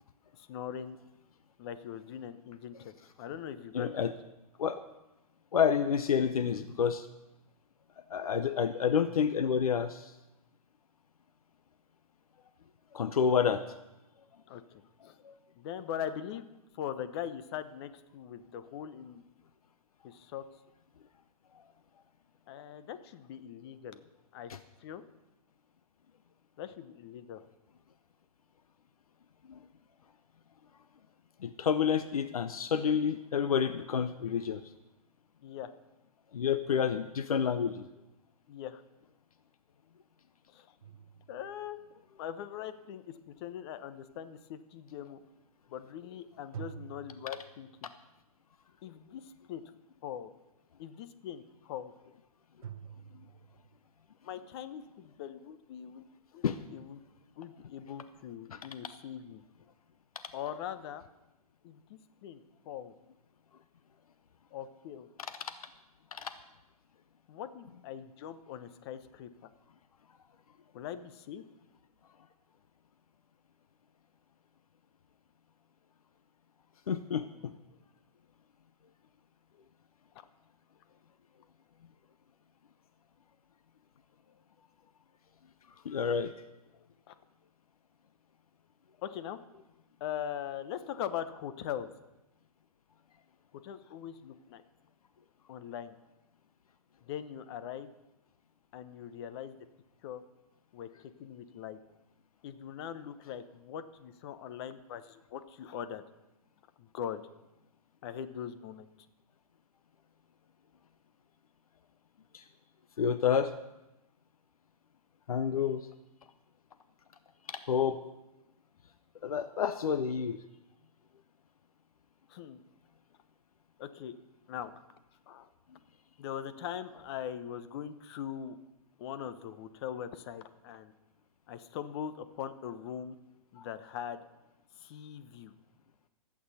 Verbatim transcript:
snoring like he was doing an engine test. I don't know if you You got know, that. I, what, why I didn't see anything is because I, I, I I don't think anybody has control over that. Okay. Then, but I believe for the guy you sat next to with the hole in his socks, uh, that should be illegal. I feel that should be illegal. The turbulence hit, and suddenly everybody becomes religious. Yeah, You hear prayers in different languages. yeah. Uh, my favorite thing is pretending I understand the safety demo, but really I'm just nodding while thinking. If this plate fall, if this plane fall, my tiny seatbelt would be able, will be able, will be able to you know save me. Or rather, if this plane fall or fail, what if I jump on a skyscraper? Will I be safe? You're right. Okay, now uh, let's talk about hotels. Hotels always look nice online. Then you arrive and you realize the picture were taken with light. It will now look like what you saw online versus what you ordered. God, I hate those moments. Filters, angles, hope. That, that's what they use. Hmm. Okay, now there was a time I was going through one of the hotel websites and I stumbled upon a room that had sea view.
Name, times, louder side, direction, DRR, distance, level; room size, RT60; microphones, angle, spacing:
voice 1, 0.3-1.0 1.6-4.1 14.5-15.2 15.6-16.5 16.7-19.2 20.0-20.4 22.5-24.0 24.3-24.5 24.8-25.0 26.6-27.4 35.4-35.7 38.5-38.8 40.5-40.7 41.3-41.8 42.2-45.2 45.7-47.7 48.8-49.6 50.0-50.3 50.8-51.9 54.2-56.1 56.3-56.4 56.7-57.0 57.4-59.4 60.3-61.0 61.6-62.9 64.5-65.1 67.3-69.3 70.7-71.4 87.1-87.2 89.0-89.4 90.0-91.9 93.6-94.6 95.5-95.9 97.0-97.9 98.7-99.6 100.0-100.2 100.7-101.8 102.4-106.0 106.8-107.2 108.0-108.9 122.3-122.6 123.8-124.1 124.5-124.7 125.3-125.5 126.2-128.6 129.0-130.9 131.5-133.2 133.5-134.2 134.8-135.5, left 9 dB, 45° left, 11 dB, 1.0 m, -41 dB
voice 2, 3.7-4.1 4.6-4.8 5.5-7.1 8.1-10.1 12.9-13.6 15.2-15.3 21.5-21.6 24.5-24.6 29.5-29.7 31.4-34.6 36.3-37.8 56.4-56.6 58.5-58.6 66.1-66.3 76.9-77.5 85.8-86.3 112.3-112.4 113.0-113.5 115.3-115.9 117.5-118.0 119.2-120.4 133.6-133.7, left 7 dB, 70° left, 11 dB, 0.8 m, -29 dB
sound 1, 40.8-42.0 46.5-48.1 52.6-53.8, right 8 dB, 65° right, 0.9 m, -48 dB
25.5 x 8.7 x 4.2 m, 0.94 s
hypercardioid pair, 125°, 19 cm